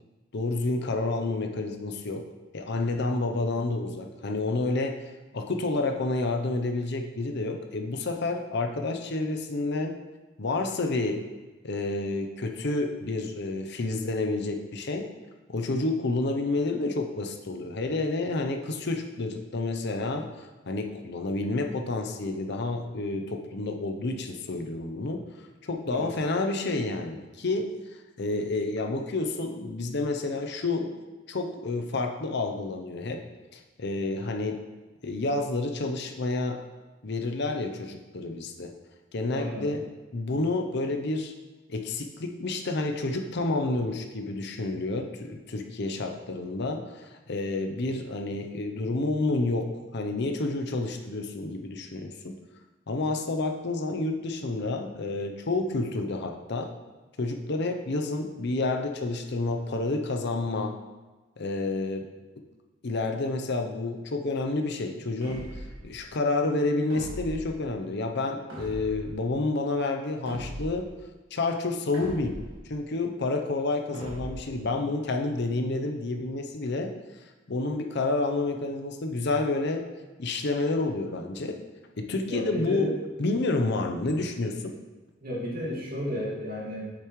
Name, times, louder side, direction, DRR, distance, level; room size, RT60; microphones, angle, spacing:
voice 1, 0.3-2.3 2.5-5.0 5.3-9.9 10.4-11.2 11.6-15.1 15.5-25.2 25.6-27.7 28.2-30.9 31.3-33.2 33.5-34.6 35.0-36.6 37.0-38.7 39.1-39.9 40.1-41.3 41.7-52.4 52.9-56.7 57.2-60.7 61.4-62.1 62.8-70.9 71.3-72.4 72.7-76.9 77.5-79.8 80.2-81.6 82.0-84.7, left 2 dB, 60° left, 4 dB, 0.7 m, -29 dB
voice 2, 39.3-39.7 82.3-83.0 85.2-86.9, equal, 50° right, -4 dB, 2.0 m, -33 dB
sound 1, 65.2-65.9 66.9-67.5 68.5-69.2 70.3-70.9 71.9-72.6 73.9-74.6, equal, 75° right, 1.9 m, -39 dB
8.3 x 6.7 x 3.1 m, 1.2 s
head